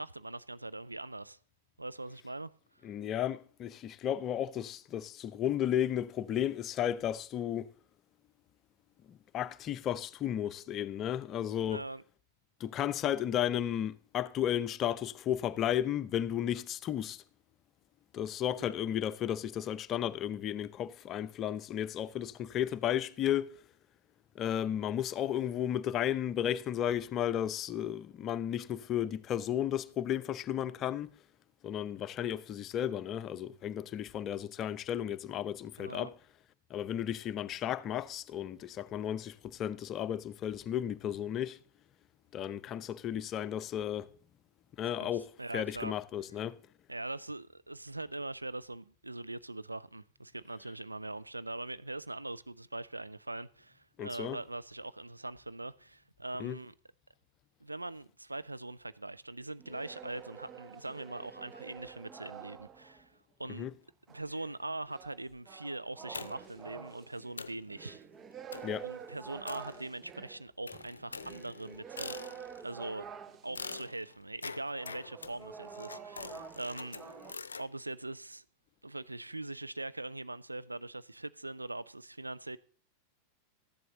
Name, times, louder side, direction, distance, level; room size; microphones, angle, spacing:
voice 1, 0.0-1.4 1.8-2.5 11.7-12.0 18.6-18.7 35.8-36.1 45.0-45.9 46.9-56.7 57.6-63.1 63.4-63.7 64.1-68.0 68.8-72.2 72.6-73.1 73.4-77.0 77.6-78.4 78.8-82.6, right 2 dB, 85° right, 0.5 m, -42 dB
voice 2, 2.8-7.7 9.1-11.8 12.6-17.2 18.1-23.5 24.4-31.1 31.6-36.1 36.7-41.6 42.3-44.1 44.8-46.6 54.0-54.4 56.4-56.6 63.6-63.7 68.6-68.9, left 10 dB, 30° left, 0.6 m, -34 dB
sound 1, 59.6-63.1 64.1-74.0 74.7-77.3, right 7 dB, 25° right, 0.6 m, -48 dB
Plastic Knife Buzz, 66.1-66.6 67.0-67.1 67.4-67.7 68.5-68.8 69.5-70.2 70.7-72.7 73.6-77.7, left 4 dB, 75° left, 0.6 m, -45 dB
13.5 x 11.0 x 3.9 m
figure-of-eight pair, 90°, 0 cm